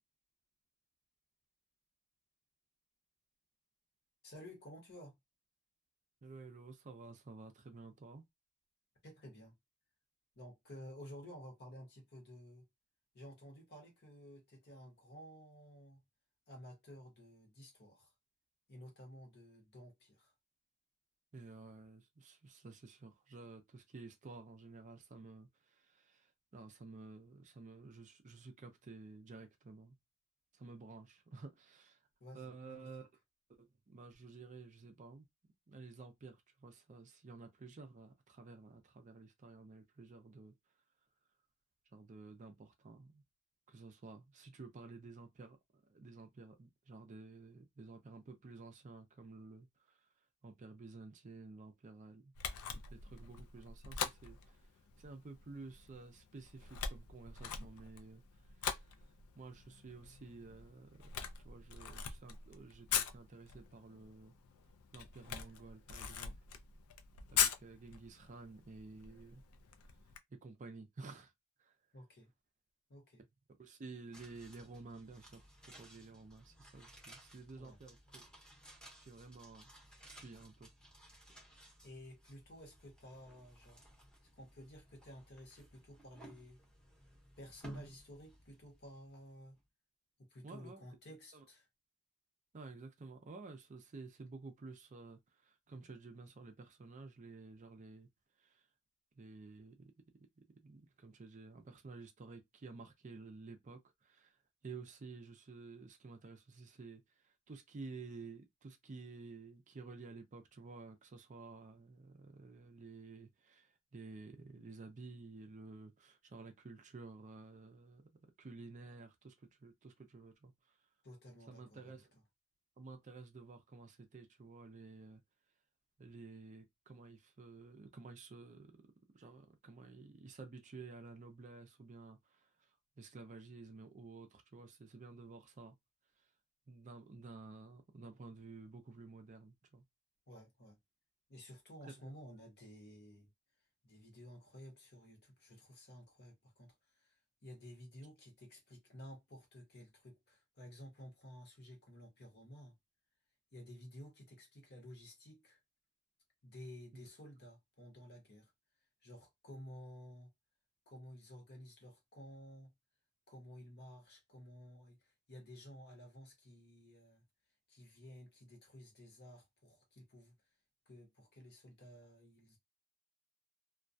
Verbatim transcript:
Salut, comment tu vas? Hello, hello, ça va, ça va, très bien, toi? Très très bien. Donc euh, aujourd'hui, on va parler un petit peu de... J'ai entendu parler que tu étais un grand amateur de d'histoire, et notamment de d'Empire. Et euh, c- ça, c'est sûr. Je- tout ce qui est histoire en général, ça me, là, ça me, ça me, je, suis- je suis capté directement. Ça me branche. Vas-y, Euh, vas-y. bah, je dirais, je sais pas. Les empires, tu vois, ça, s'il y en a plusieurs à travers, à travers l'histoire, il y en a eu plusieurs de, genre de, d'importants. Que ce soit, si tu veux parler des empires, des empires, genre des, des empires un peu plus anciens, comme le l'Empire byzantin, l'Empire, euh, des trucs beaucoup plus anciens, ça c'est c'est un peu plus euh, spécifique comme conversation, mais euh, moi je suis aussi, euh, tu vois, je, je suis un peu- j'étais aussi intéressé par le l'Empire mongol par exemple, avec euh, Genghis Khan et, et compagnie. Ok, ok. Aussi les, les Romains, bien sûr, faut pas oublier les Romains, c'est ça aussi. C'est les deux Ouais. empires que, qui vraiment suivent un peu. Et plutôt, est-ce que t'as, genre, est-ce qu'on peut dire que tu es intéressé plutôt par les personnages historiques, plutôt par, euh, ou Ouais, plutôt le ouais, exactement. contexte? Ah, exactement. Ouais, ouais, ça, c'est c'est beaucoup plus, euh, comme tu as dit, bien sûr, les personnages, les, genre les, les, comme tu as dit, un personnage historique qui a marqué l'époque. Et aussi, je suis, ce qui m'intéresse aussi, c'est tout ce qui est, tout ce qui est, qui est relié à l'époque, tu vois, que ce soit euh, les, les, les habits, le, genre la culture euh, culinaire, tout ce que tu, tout ce que tu veux, tu vois. Totalement Ça d'accord avec m'intéresse. toi. Ça m'intéresse de voir comment c'était, tu vois, les, euh, les, comment ils, fe- comment ils se, genre, comment ils ils s'habituaient à la noblesse ou bien l'esclavagisme ou autre, tu vois, c'est c'est bien de voir ça d'un, d'un, d'un point de vue beaucoup plus moderne, tu vois. Ouais, ouais. Et surtout, en Très ce bien. moment, on a des, des vidéos incroyables sur YouTube. Je trouve ça incroyable. Par contre, il y a des vidéos qui t'expliquent n'importe quel truc. Par exemple, on prend un sujet comme l'Empire romain. Il y a des vidéos qui t'expliquent la logistique des, des soldats pendant la guerre. Genre comment, comment ils organisent leur camp, comment ils marchent, comment il y a des gens à l'avance qui, euh, qui viennent, qui détruisent des arbres pour qu'ils pouv- que, pour que les soldats ils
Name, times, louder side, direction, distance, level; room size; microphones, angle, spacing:
voice 1, 4.2-5.2 9.0-9.5 10.4-12.7 13.1-16.0 16.5-18.1 18.7-20.3 32.2-32.9 71.9-72.3 72.9-73.2 77.5-77.8 81.8-83.8 84.3-86.6 87.4-89.6 90.2-91.7 121.0-121.9 140.3-140.8 141.3-143.3 143.8-152.7 153.5-155.6 156.4-158.5 159.0-160.3 160.9-162.7 163.3-167.2 167.7-170.3 170.9-172.6, equal, 50° left, 1.0 m, -54 dB
voice 2, 6.2-8.2 21.3-30.0 30.5-32.0 32.3-33.1 33.6-35.3 35.7-40.5 41.9-43.2 43.7-45.6 45.9-50.1 50.4-52.3 52.9-54.7 55.0-58.9 59.3-61.1 61.4-64.3 64.9-66.3 67.3-69.4 70.3-71.3 71.6-71.8 73.6-78.3 79.0-79.7 80.0-80.7 90.4-90.8 91.3-91.4 92.5-98.1 98.4-98.7 99.2-99.9 100.6-120.8 121.5-122.2 122.8-125.2 126.0-128.7 129.1-135.8 136.2-136.3 136.7-139.8 141.8-142.2 156.9-157.1, right 3 dB, 35° right, 0.4 m, -53 dB
Camera, 52.3-70.2, left 7 dB, 80° left, 0.4 m, -42 dB
sound 1, 74.1-89.3 89.6-89.7, right 1 dB, 5° left, 0.8 m, -58 dB
2.2 x 2.1 x 2.6 m
head